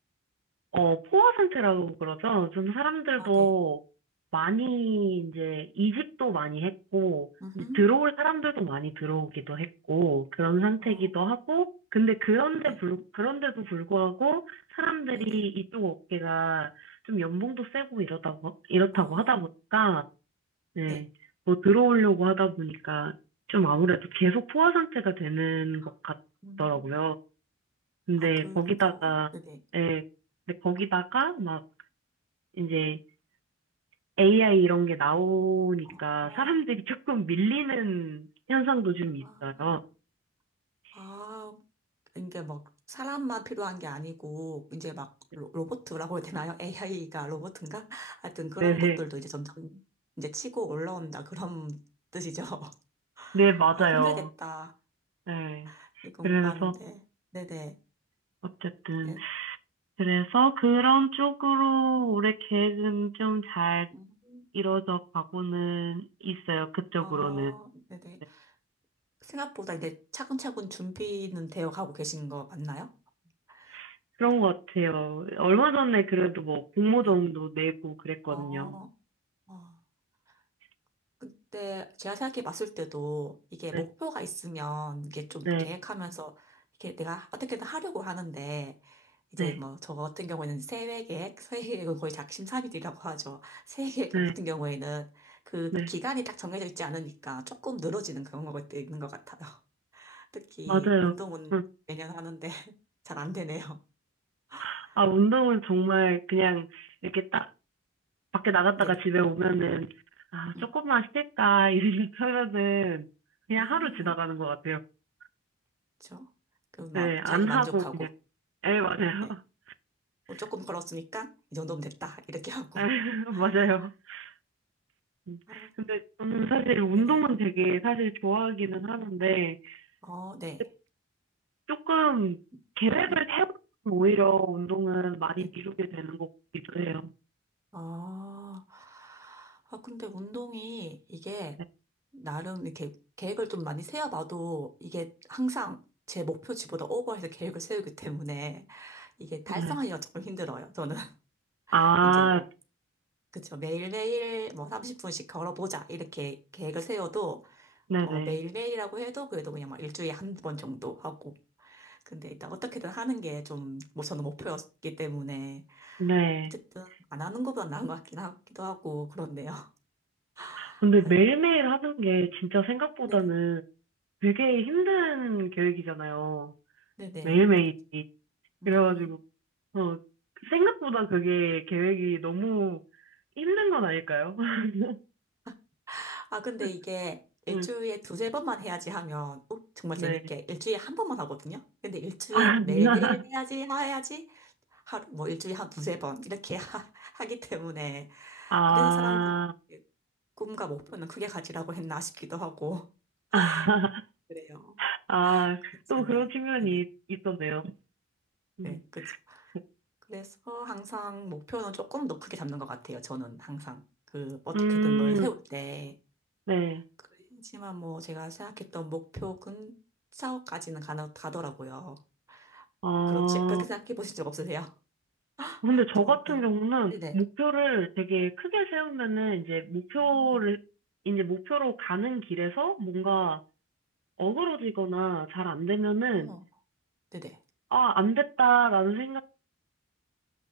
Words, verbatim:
어 포화 상태라고 그러죠. 요즘 아, 네. 사람들도 많이 인제 이직도 많이 했고 이제 음흠. 들어올 사람들도 많이 들어오기도 했고 그런 어. 상태이기도 하고 근데 그런데 불 그런데도 불구하고 사람들이 이쪽 업계가 좀 연봉도 세고 이러다고 이렇다고 하다 보니까 네. 네 뭐 들어오려고 하다 보니까 좀 아무래도 계속 포화 상태가 되는 것 음. 같더라고요. 아, 근데 그렇죠. 거기다가 네네. 예 근데 거기다가 막 인제 에이아이 이런 게 나오니까 어. 사람들이 쪼끔 밀리는 현상도 좀 아. 있어요. 아. 그러니까 막 사람만 필요한 게 아니고 인제 막 로 로보트라고 해야 되나요? 에이아이가 로보트인가? 하여튼 그런 네네. 것들도 이제 점점 인제 치고 올라온다 그런 뜻이죠. 네 아, 맞아요. 힘들겠다. 예. 이 그래서 공부하는데. 네네. 어쨌든 네. 그래서 그런 쪽으로 올해 계획은 좀 잘 음. 이뤄져 가고는 있어요, 그쪽으로는. 아 네네. 네. 생각보다 이제 차근차근 준비는 되어 가고 계신 거 맞나요? 그런 것 같아요. 얼마 전에 그래도 뭐 공모전도 내고 그랬거든요. 어. 어. 그때 제가 생각해 봤을 때도 이게 네. 목표가 있으면 이게 좀 네. 계획하면서 이렇게 내가 어떻게든 하려고 하는데 이제 네. 뭐 저 같은 경우에는 세외 계획, 세외 계획은 거의 작심삼일이라고 하죠. 세외 계획 네. 같은 경우에는 그 네. 기간이 딱 정해져 있지 않으니까 쪼끔 늘어지는 그런 것도 있는 것 같아요. 특히 맞아요. 운동은 응. 매년 하는데 잘 안 되네요. 아 운동은 정말 그냥 이렇게 딱 밖에 나갔다가 네. 집에 오면은 '아 음. 쪼끔만 쉴까.' 이 생각하면은 그냥 하루 음. 지나가는 것 같아요. 그쵸. 그 네. 막 자기 안 하고 그냥 만족하고. 예 네. 맞아요. 뭐 '쪼끔 걸었으니까 이 정도면 됐다.' 이렇게 하고. 예 맞아요. 음 아. 근데 저는 사실 네네. 운동은 되게 사실 좋아하기는 하는데 어 네. 쪼끔 계획을 세우면 오히려 운동은 많이 네. 미루게 되는 것 같기도 해요. 아. 아 근데 운동이 이게 네. 나름 이렇게 계획을 좀 많이 세워 봐도 이게 항상 제 목표치보다 오버해서 계획을 세우기 때문에 이게 네. 달성하기가 쪼끔 힘들어요 저는. 인제 아. 뭐 그쵸. '매일매일 뭐 삼십 분씩 걸어 보자.' 이렇게 계획을 세워도 어 네네. 매일매일이라고 해도 그래도 그냥 막 일 주일에 한 번 정도 하고. 근데 일단 어떻게든 하는 게 좀 뭐 저는 목표였기 때문에 네. 어쨌든 안 하는 것보단 나은 것 같긴 하기도 하고 그렇네요. 근데 아이고. 매일매일 하는 게 진짜 네네. 생각보다는 되게 힘든 계획이잖아요, 네네. 매일매일이. 그래 음. 가지고 어 생각보다 그게 계획이 너무 힘든 건 아닐까요? 아 근데 이게 일 음. 주일에 두세 번만 해야지 하면 어 정말 네. 재밌게 일 주일에 한 번만 하거든요. 근데 일 주일 아. 매일매일 해야지 해야지 하루 뭐 일 주일에 한 두세 번 이렇게 하 하기 때문에 그래서 사람들이 아. 이 '꿈과 목표는 크게 가지라.'고 했나 싶기도 하고. 그래요. 아 또 그렇지만 그런 네네. 측면이 있었네요. 네 음. 그쵸. 그래서 항상 목표는 쪼끔 더 크게 잡는 것 같아요 저는 항상. 그 어떻게든 뭘 음. 세울 때. 네. 그렇지만 뭐 제가 생각했던 목표 근처까지는 가는 가더라고요. 그렇지 그렇게 아. 생각해 보신 적 없으세요? 근데 저 같은 저는 경우는 네네. 목표를 되게 크게 세우면은 인제 음. 목표를 인제 목표로 가는 길에서 뭔가 어그러지거나 잘 안 되면은 어 네네. '아 안 됐다.'라는 생각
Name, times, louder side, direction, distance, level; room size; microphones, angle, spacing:
voice 1, 0.7-3.8 4.3-7.3 7.6-11.7 11.9-14.4 14.7-16.7 17.1-20.0 20.8-21.1 21.5-23.1 23.5-26.1 26.6-27.2 28.1-29.3 29.7-30.0 30.6-31.6 32.6-33.0 34.2-39.8 48.6-49.0 53.3-54.3 55.3-55.7 56.0-56.7 58.6-59.6 60.0-63.9 64.5-67.5 73.7-78.8 83.7-83.8 85.4-85.7 89.4-89.6 94.1-94.3 95.7-95.9 100.7-101.1 101.5-101.6 104.6-107.5 108.4-109.9 110.3-113.1 113.5-114.8 116.9-118.1 118.6-119.4 122.8-124.3 125.3-129.8 131.7-132.4 132.8-133.4 133.9-136.3 136.7-137.1 149.5-149.8 151.7-152.4 157.9-158.4 166.0-166.5 170.6-173.6 174.2-176.5 177.2-178.0 178.7-179.2 179.7-180.0 180.4-182.8 183.4-185.0 187.5-187.7 190.0-190.2 192.3-193.2 198.5-199.5 203.3-203.9 204.8-206.9 207.2-207.7 208.6-209.2 214.5-215.3 216.5-216.8 222.8-223.6 225.6-230.6 231.1-233.4 234.2-236.3 237.7-239.2, right 5 dB, 90° right, 0.5 m, -26 dB
voice 2, 3.2-3.5 7.4-7.9 10.8-11.3 12.7-12.8 15.1-15.4 18.9-19.3 20.9-21.0 25.8-25.9 26.4-27.0 28.2-29.6 35.9-36.6 39.2-39.8 40.9-41.6 42.1-42.6 42.9-49.8 50.2-51.8 52.1-52.7 53.2-54.1 54.4-54.7 55.6-57.0 57.3-57.7 59.0-59.2 63.9-64.4 67.0-68.5 69.2-72.9 73.5-73.9 77.0-77.1 78.3-78.9 79.5-79.8 81.2-99.6 99.9-101.6 101.9-102.7 103.1-103.8 104.5-105.0 108.8-108.9 110.5-110.7 113.5-114.1 116.0-116.3 116.8-118.1 119.2-119.3 120.3-122.9 123.3-123.9 125.5-125.7 126.9-127.2 130.0-130.6 133.0-133.2 135.3-135.5 137.7-141.6 142.1-145.8 146.1-151.1 151.7-152.4 153.3-157.8 158.0-161.3 161.6-166.1 166.5-169.7 170.4-171.4 173.0-173.2 177.0-177.4 178.6-179.1 185.5-185.6 185.9-187.2 187.5-199.2 199.7-199.8 200.4-202.8 203.3-203.7 204.3-204.8 205.2-205.5 206.0-206.3 206.6-206.8 208.6-209.6 210.1-213.8 214.1-215.9 217.3-219.8 220.1-222.0 222.3-222.6 223.1-224.7 225.4-226.5 226.9-227.1 230.0-230.4 236.1-236.4 237.1-237.4, right 1 dB, 15° right, 1.0 m, -38 dB
6.8 x 6.1 x 5.1 m
head